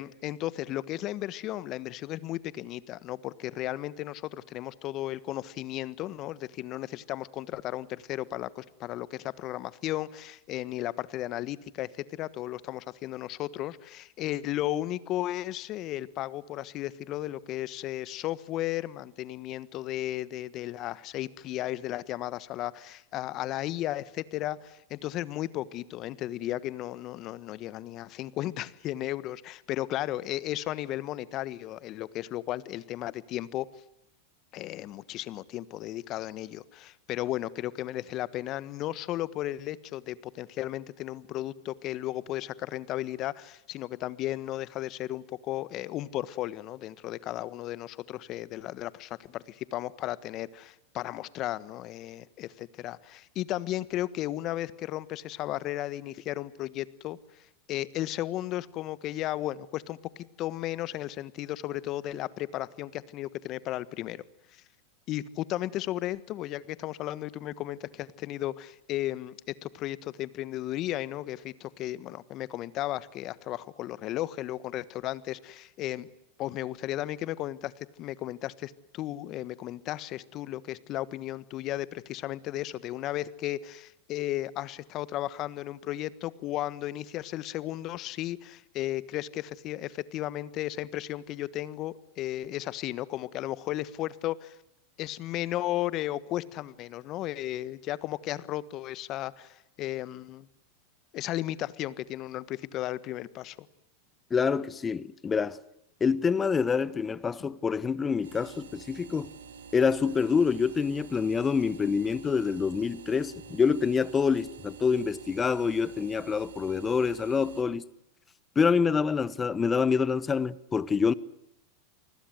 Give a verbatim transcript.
entonces, lo que es la inversión, la inversión es muy pequeñita, ¿no? Porque realmente nosotros tenemos todo el conocimiento, ¿no? Es decir, no necesitamos contratar a un tercero para, la, para lo que es la programación, eh, ni la parte de analítica, etcétera. Todo lo estamos haciendo nosotros. Eh, lo único es eh, el pago, por así decirlo, de lo que es eh, software, mantenimiento de, de, de las A P Is, de las llamadas a la, a, a la I A, etcétera. Entonces, muy poquito, ¿eh? Te diría que no, no, no, no llega ni a cincuenta, cien euros. Pero claro, eso a nivel monetario, en lo que es luego el tema de tiempo, eh, muchísimo tiempo dedicado en ello. Pero bueno, creo que merece la pena no solo por el hecho de potencialmente tener un producto que luego puede sacar rentabilidad, sino que también no deja de ser un poco eh, un portfolio, ¿no? Dentro de cada uno de nosotros, eh, de, la, de las personas que participamos, para tener, para mostrar, ¿no? eh, etcétera. Y también creo que una vez que rompes esa barrera de iniciar un proyecto, Eh, el segundo es como que ya, bueno, cuesta un poquito menos en el sentido sobre todo de la preparación que has tenido que tener para el primero. Y justamente sobre esto, pues ya que estamos hablando y tú me comentas que has tenido eh, estos proyectos de emprendeduría y no, que he visto que, bueno, que me comentabas que has trabajado con los relojes, luego con restaurantes, eh, pues me gustaría también que me comentaste, me comentaste tú, eh, me comentases tú lo que es la opinión tuya de precisamente de eso, de una vez que eh, has estado trabajando en un proyecto, cuando inicias el segundo, si eh, crees que efectivamente esa impresión que yo tengo eh, es así, ¿no? Como que a lo mejor el esfuerzo es menor eh, o cuesta menos, ¿no? Eh, ya como que has roto esa, eh, esa limitación que tiene uno al principio de dar el primer paso. Claro que sí, verás. El tema de dar el primer paso, por ejemplo, en mi caso específico, era súper duro. Yo tenía planeado mi emprendimiento desde el dos mil trece. Yo lo tenía todo listo, o sea, todo investigado. Yo tenía hablado proveedores, hablado todo listo. Pero a mí me daba, lanzar, me daba miedo lanzarme porque yo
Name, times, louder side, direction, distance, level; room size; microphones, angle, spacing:
voice 1, 0.0-33.7 34.5-64.2 64.5-64.6 65.1-76.1 76.4-94.6 95.0-100.5 101.1-103.6, left 14 dB, 45° left, 1.4 m, -34 dB
voice 2, 104.3-105.6 106.0-109.3 109.7-117.8 118.5-121.1, left 5 dB, 20° left, 1.2 m, -26 dB
sound 1, 108.2-117.6, right 6 dB, 85° right, 4.4 m, -48 dB
28.5 x 20.5 x 8.0 m
hypercardioid pair, 105°, 0 cm